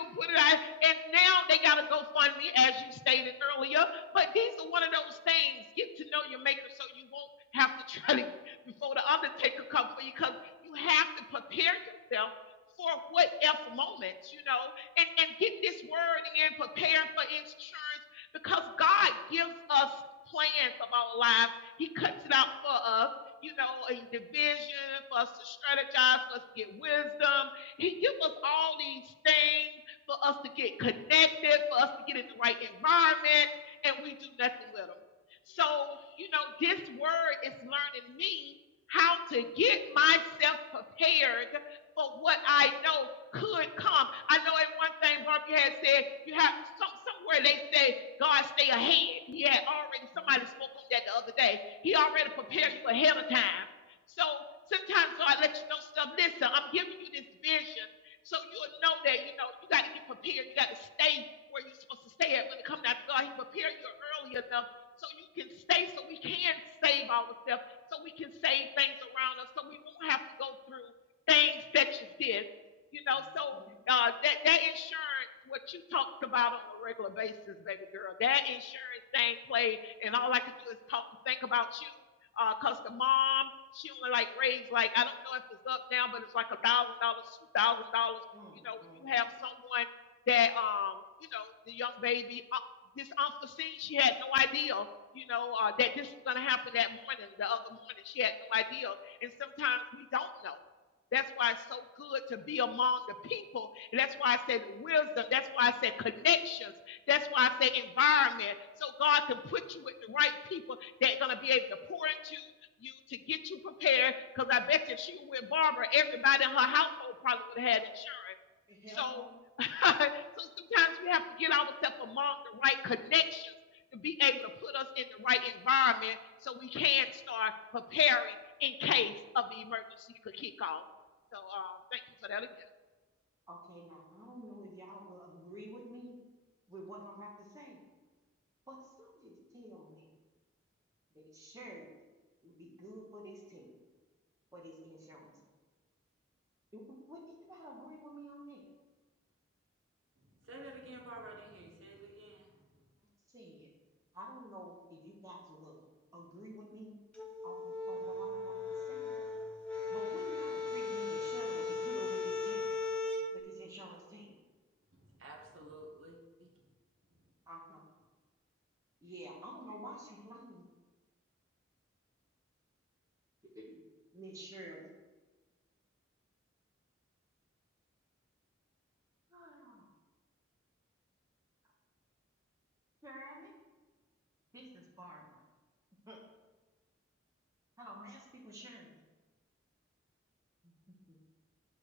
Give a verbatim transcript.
put it out, and now they got to go fund me, as you stated earlier. But these are one of those things. Get to know your maker so you won't have to try to before the undertaker comes for you, because you have to prepare yourself for what if moments, you know, and, and get this word in, prepare for insurance, because God gives us plans of our lives. He cuts it out for us, you know, a division, for us to strategize, for us to get wisdom. He gives us all these things for us to get connected, for us to get in the right environment, and we do nothing with them. So, you know, this word is learning me how to get myself prepared for what I know could come. I know in one thing Barbara had said, you have some, somewhere they say, God stay ahead. He had already, somebody spoke on that the other day. He already prepared you ahead of time. So sometimes so I let you know stuff. Listen, I'm giving you this vision so you'll know that, you know, you got to get prepared. You got to stay where you're supposed to stay at when it comes down to God. He prepared you early enough so you can stay, so we can save ourselves, so we can save things around us, so we won't have to go through things such as this. You know, so uh, that, that insurance, what you talked about on a regular basis, baby girl, that insurance thing played, and all I can do is talk and think about you. Because uh, the mom, she only like raised, like, I don't know if it's up now, but it's like a thousand dollars, two thousand dollars. You know, when you have someone that, um, you know, the young baby, uh, this unforeseen, she had no idea, you know, uh, that this was going to happen that morning, the other morning. She had no idea. And sometimes we don't know. That's why it's so good to be among the people. And that's why I said wisdom. That's why I said connections. That's why I said environment. So God can put you with the right people that are going to be able to pour into you to get you prepared. Because I bet that she was with Barbara, everybody in her household probably would have had insurance. Yeah. So, so sometimes we have to get ourselves among the right connections to be able to put us in the right environment so we can start preparing in case of the emergency could kick off. So uh, thank you for that again. Okay, now I don't know if y'all will agree with me with what I'm about to say, but something tell me that sure would be good for this team, for this insurance. Would y'all agree with me on that? Say that again, Barbara. I didn't hear you. Say it again. Say it. I don't know if you guys will agree with me on, on what I'm about to say, but we got a pretty insurance to get over this team with this insurance team. Absolutely. Uh-huh. Yeah, I don't know why she playing. Miss Shirley. This is Barbara. Hello, I'm asking people Shirley.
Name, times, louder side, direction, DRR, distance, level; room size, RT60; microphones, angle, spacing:
voice 1, 0.0-5.9 6.1-7.3 7.5-8.6 8.8-10.3 10.6-11.1 11.3-12.3 12.8-19.9 20.3-21.5 21.8-23.1 23.4-29.7 30.1-34.1 34.4-34.9 35.6-38.5 38.9-41.5 42.0-43.1 43.3-46.5 46.8-47.9 48.2-50.0 50.3-50.4 50.9-51.6 51.8-53.6 54.2-54.4 54.7-57.9 58.3-59.9 60.2-60.7 61.0-61.2 61.5-61.6 62.2-64.6 65.0-65.1 65.7-67.6 67.9-70.9 71.3-72.4 72.9-73.6 73.9-77.3 77.7-80.4 80.7-81.9 82.4-83.5 83.8-85.4 85.7-87.2 87.5-88.2 88.6-89.8 90.3-90.9 91.3-92.6 93.0-94.9 95.2-97.6 98.1-98.9 99.2-100.6 101.1-108.5 108.8-111.6 111.9-112.4 112.8-112.9 113.3-118.3 119.0-119.2 119.6-123.5 123.9-126.2 126.5-128.4 128.6-129.8 130.4-130.8 131.3-132.0 132.3-132.5, left 8 dB, 65° left, 10 dB, 0.4 m, -30 dB
voice 2, 52.5-53.2 73.1-73.7 88.3-89.4 118.7-119.4 133.5-136.2 136.7-137.8 138.7-140.0 141.1-141.9 142.4-143.7 144.5-145.4 146.7-148.6 153.3-153.7 154.1-155.8 156.1-157.0 157.4-159.1 159.9-162.8 163.3-164.4 167.5-167.9 169.0-170.6 173.6-173.8 174.1-174.9 179.3-179.9 183.0-183.5 184.5-185.4 186.1-186.2 187.8-188.9 190.6-190.7 191.1-191.2, equal, 15° right, -2 dB, 1.8 m, -50 dB
voice 3, 150.4-152.5 164.9-166.5, right 1 dB, 90° right, 0 dB, 1.5 m, -51 dB
sound 1, 157.1-163.3, left 3 dB, 5° left, 1.1 m, -38 dB
8.1 x 4.6 x 6.6 m, 1.3 s
head